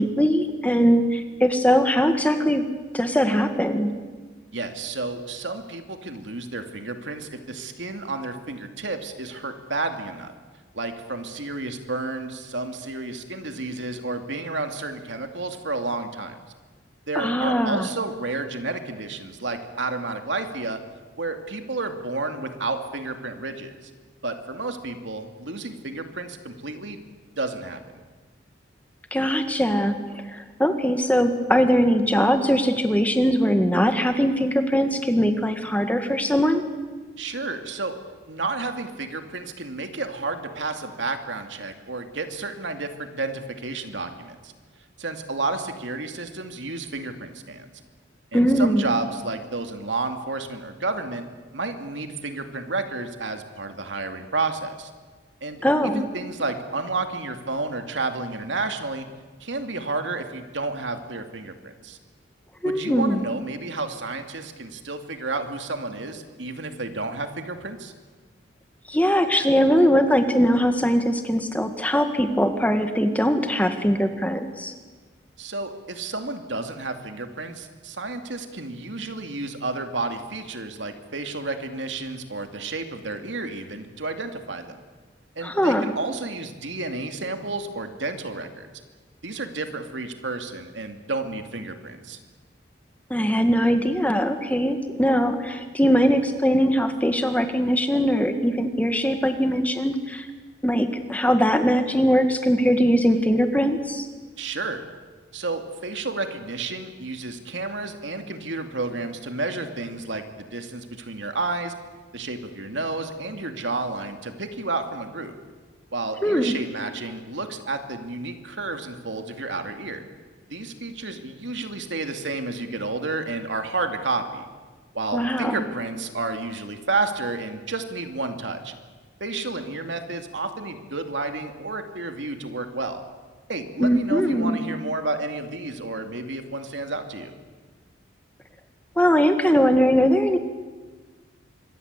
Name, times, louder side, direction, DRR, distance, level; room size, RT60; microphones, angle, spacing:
voice 1, 0.0-2.6 2.9-3.9 17.2-17.8 29.1-29.9 30.3-36.6 48.3-48.9 55.6-56.0 62.6-63.2 68.9-74.7 85.4-85.8 93.1-100.3 100.6-104.1 116.2-116.5 125.1-125.6 133.8-134.6 139.0-140.4, equal, 10° left, 7 dB, 1.8 m, -21 dB
voice 2, 4.5-10.3 10.7-16.4 17.1-20.8 21.2-23.9 24.2-27.0 27.4-27.8 37.2-37.9 38.3-44.5 45.0-47.7 48.3-51.3 51.5-54.9 55.4-59.1 59.4-62.0 62.6-67.9 75.4-84.8 85.4-88.7 89.2-92.2 104.4-104.8 105.3-111.7 112.1-115.3 115.9-120.0 120.5-124.5 124.9-128.7 129.2-133.0 133.5-137.3, right 3 dB, 80° right, 7 dB, 2.5 m, -31 dB
26.0 x 23.0 x 8.3 m, 1.4 s
head